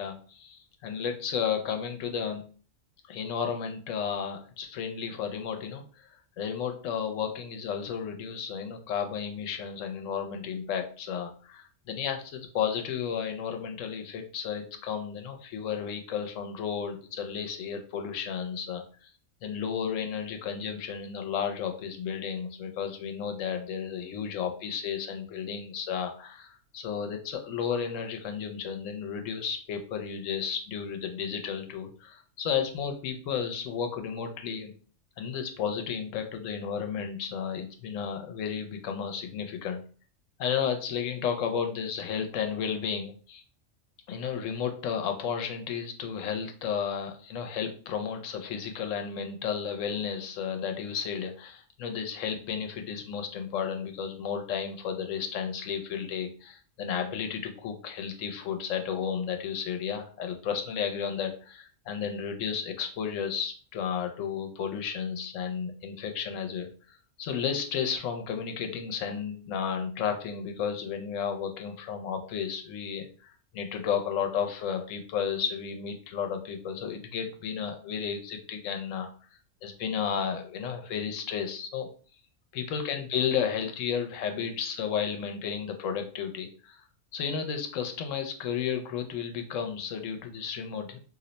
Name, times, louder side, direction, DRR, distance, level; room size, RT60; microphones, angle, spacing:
voice 1, 0.0-2.5 3.1-6.1 6.4-19.1 19.4-34.7 35.2-39.8 40.4-43.4 44.1-79.1 79.6-81.9 82.5-86.8 87.1-91.0, left 7 dB, 85° left, 5 dB, 0.9 m, -33 dB
2.7 x 2.1 x 3.9 m, 0.42 s
omnidirectional pair, 1.3 m